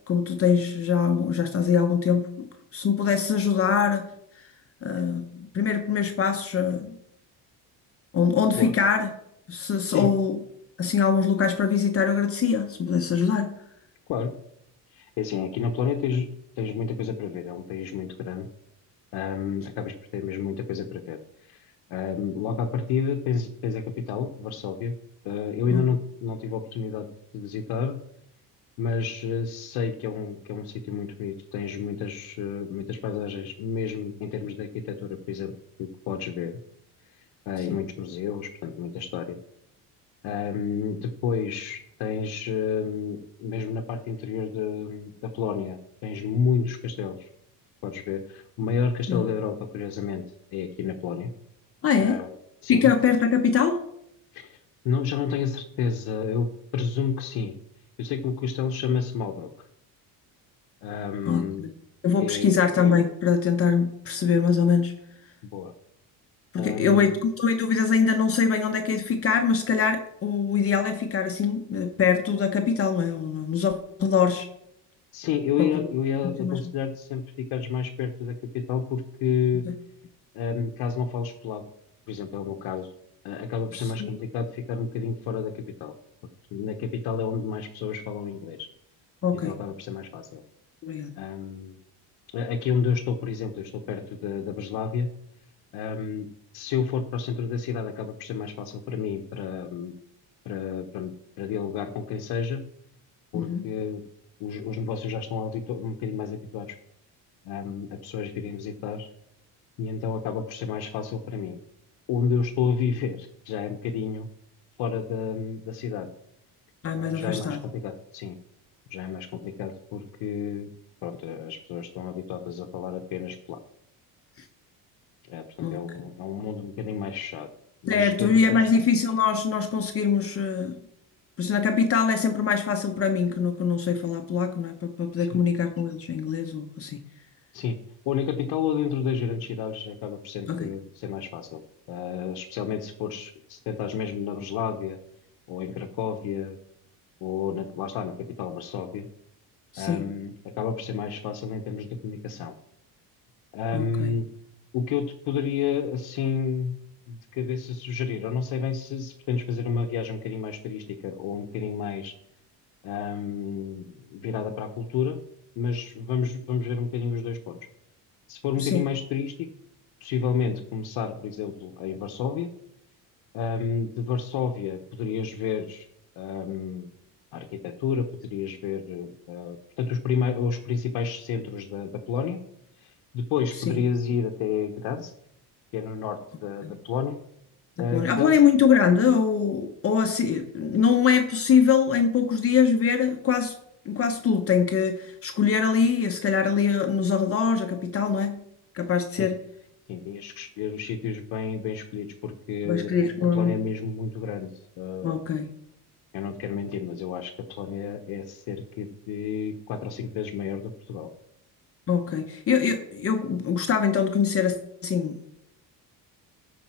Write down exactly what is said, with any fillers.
como tu tens já, já estás aí há algum tempo, se me pudesses ajudar, uh, primeiro, primeiros passos, uh, onde, onde Claro. ficar, se, se- Sim, ou assim alguns locais para visitar, eu agradecia, se me pudesses ajudar. claro. É assim, aqui na Polónia tens, tens muita coisa para ver, é um país muito grande, ahm, acabas por ter mesmo muita coisa para ver. Ahm, logo à partida tens, tens a capital, Varsóvia. Ah, eu ainda não, Hum, não tive a oportunidade de visitar, mas eh, sei que é um, que é um sítio muito bonito. Tens muitas, eh, muitas paisagens, mesmo em termos de arquitetura, por exemplo, que que podes ver, ah, e sim. muitos museus, portanto, muita história. Ahm, depois tens, ahm, mesmo na parte interior de- da Polónia, tens muitos castelos, podes ver. O maior castelo da Hum. Europa, curiosamente, é aqui na Polónia. Ah, é? Ah, Fica sim, perto da capital? não, já não tenho a certeza, eu presumo que sim. Eu sei que o castelo chama-se Malbork. Ok. Ahm, Eu vou é, pesquisar também para tentar perceber mais ou menos. boa. Porque eu, Ahm, como estou em dúvidas, ainda não sei bem onde é que é de ficar, mas se calhar o ideal é ficar assim, eh, perto da capital, não é? Ou nos arredores, sim, eu para ia, poder eu ia conhecer mais. aconselhar-te sempre ficares mais perto da capital, porque Ok. Um, caso não fales polaco, por exemplo, é o meu caso, uh, acaba por ser mais Sim. complicado ficar um bocadinho fora da capital, porque na capital é onde mais pessoas falam inglês, Ok. então acaba por ser mais fácil. Obrigada. Um, aqui onde eu estou, por exemplo, eu estou perto da da Breslávia. Um, se eu for para o centro da cidade, acaba por ser mais fácil para mim para, para, para, para dialogar com quem seja, Uhum. porque os, os negócios já estão habitu- um bocadinho mais habituados, um, a pessoas virem visitar, e então acaba por ser mais fácil para mim. Onde eu estou a viver já é um bocadinho fora da, da cidade. Ah, Ah, mais já é mais afastado. complicado, sim. Já é mais complicado porque, pronto, as pessoas estão habituadas a falar apenas polaco. É, portanto, é Ok. um, é um mundo um bocadinho mais fechado. Mas Certo, e dentro é mais das... difícil nós, nós conseguirmos. eh, Por isso, na capital é sempre mais fácil para mim, que não, que não sei falar polaco, não é? Para, para poder Sim, comunicar com eles em inglês ou assim. sim. Ou na capital ou dentro das grandes cidades acaba por Ok. sempre ser mais fácil. Ah, especialmente se fores, se tentares mesmo na Breslávia, ou em Cracóvia, ou na, lá está, na capital, Varsóvia. Sim. Um, acaba por ser mais fácil em termos de comunicação. Ok. Um, o que eu te poderia, assim, de cabeça sugerir, eu não sei bem se, se pretendes fazer uma viagem um bocadinho mais turística ou um bocadinho mais um, virada para a cultura, mas vamos, vamos ver um bocadinho os dois pontos. Se for um bocadinho mais Sim. turístico, possivelmente começar, por exemplo, em Varsóvia. Um, de Varsóvia poderias ver um, a arquitetura, poderias ver, uh, portanto, os, prima- os principais centros da, da Polónia. Depois Sim. poderias ir até Gdańsk, que é no norte da, da Polónia. Da Uh, Polónia. A Polónia é Gdańsk, muito grande, ou, ou assim, não é possível em poucos dias ver quase, quase tudo. Tem que escolher ali, se calhar ali nos arredores, a capital, não é? Capaz de sim, ser. sim, tinhas que escolher os sítios bem, bem escolhidos, Vais porque querer. a, a Polónia é Hum, mesmo muito grande. Uh, ok. eu não te quero mentir, mas eu acho que a Polónia é cerca de quatro ou cinco vezes maior do que Portugal. Ok. Eu, eu, eu gostava então de conhecer assim.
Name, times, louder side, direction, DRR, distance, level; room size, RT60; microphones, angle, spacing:
voice 1, 0.1-4.1 4.8-7.0 8.1-9.1 9.5-10.4 10.8-13.6 25.7-25.8 37.7-37.8 49.1-49.3 51.8-52.2 52.7-53.8 61.3-61.7 62.0-64.9 66.5-74.5 75.6-75.7 76.2-76.7 79.7-79.8 83.7-84.2 89.2-89.5 90.8-91.1 103.3-103.6 116.8-117.6 124.4-124.5 125.6-125.8 127.9-130.8 131.4-137.0 140.5-140.7 149.7-150.1 153.7-154.1 168.6-168.8 183.7-183.8 186.6-186.7 187.8-193.5 193.9-198.4 198.7-199.4 202.7-203.6 205.0-205.5 211.9-214.6 214.8-215.3, left 6 dB, 35° left, 5 dB, 0.8 m, -23 dB
voice 2, 14.9-16.3 16.6-18.5 19.1-24.9 25.2-27.1 27.3-28.0 28.8-35.5 35.8-36.6 37.5-39.4 40.2-47.3 47.8-50.2 50.5-51.3 52.0-52.3 52.6-52.9 54.3-54.6 54.8-57.5 58.0-59.5 60.8-61.7 62.2-62.6 65.5-65.7 66.5-67.1 75.1-79.6 80.3-81.6 82.1-82.9 83.2-85.9 86.5-88.7 89.3-90.4 91.2-91.8 92.3-95.1 95.7-96.3 96.5-99.9 100.4-101.1 101.4-102.6 103.3-104.0 104.4-106.8 107.4-109.1 109.8-111.6 112.1-114.3 114.8-116.1 116.9-118.4 118.9-120.7 121.0-123.6 125.3-127.5 127.8-128.7 135.3-135.4 137.5-137.8 138.1-141.6 141.9-145.0 145.5-146.6 147.2-149.1 149.8-152.6 153.5-154.3 154.7-156.8 157.1-162.1 162.8-165.2 165.6-167.6 168.3-169.5 170.0-172.5 173.3-175.9 176.2-176.9 177.3-182.4 182.8-185.1 185.7-187.2 187.8-188.4 199.2-199.3 199.9-204.5 204.8-205.2 206.1-211.1, left 7 dB, 70° left, 3 dB, 1.0 m, -30 dB
13.5 x 5.3 x 4.4 m, 0.77 s
cardioid pair, 145°, 40 cm